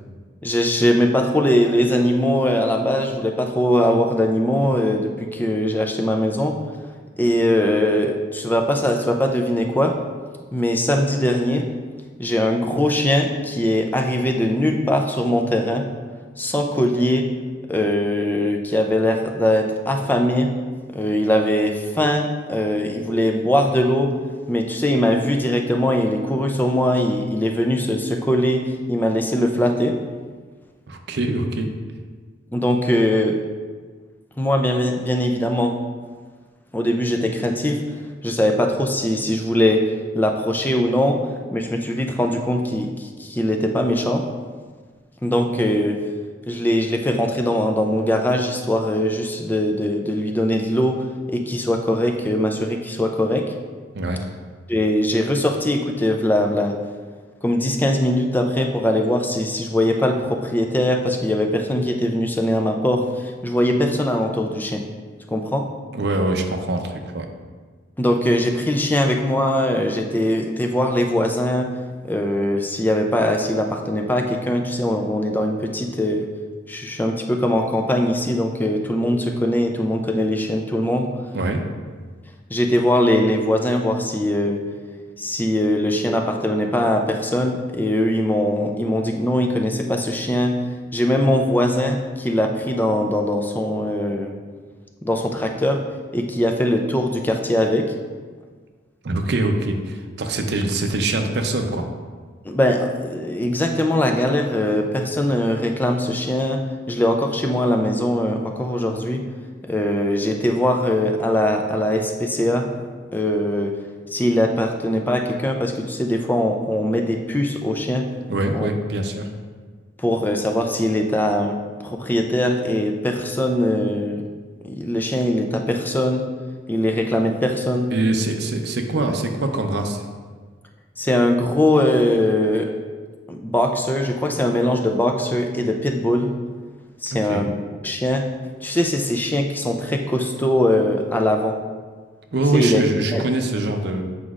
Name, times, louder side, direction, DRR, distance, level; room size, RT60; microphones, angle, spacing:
voice 1, 0.4-6.6 7.2-9.9 10.5-11.6 12.2-15.8 16.4-17.2 17.7-20.5 20.9-24.1 24.5-29.9 32.5-33.4 34.4-35.7 36.7-37.8 38.2-41.2 41.5-44.2 45.2-46.0 46.5-53.4 54.7-56.8 57.4-64.8 65.3-65.6 68.0-71.7 72.0-76.3 76.7-81.1 82.5-84.6 85.2-90.5 90.9-94.3 95.0-95.8 96.1-97.9 102.4-106.6 106.9-109.2 109.7-112.7 113.1-113.7 114.1-118.1 118.5-118.7 120.0-121.6 121.8-124.3 124.6-126.2 126.7-127.9 131.0-132.7 133.3-136.3 137.0-137.5 137.8-138.2 138.6-141.6 142.5-142.8 143.1-143.2, left 1 dB, 10° left, 3 dB, 0.4 m, -21 dB
voice 2, 30.9-31.7 53.9-54.2 65.9-67.3 81.3-81.6 99.0-101.9 118.3-119.3 127.9-130.1 137.3-137.5 142.3-144.0, right 2 dB, 60° right, 5 dB, 0.6 m, -23 dB
8.0 x 5.1 x 2.4 m, 1.5 s
head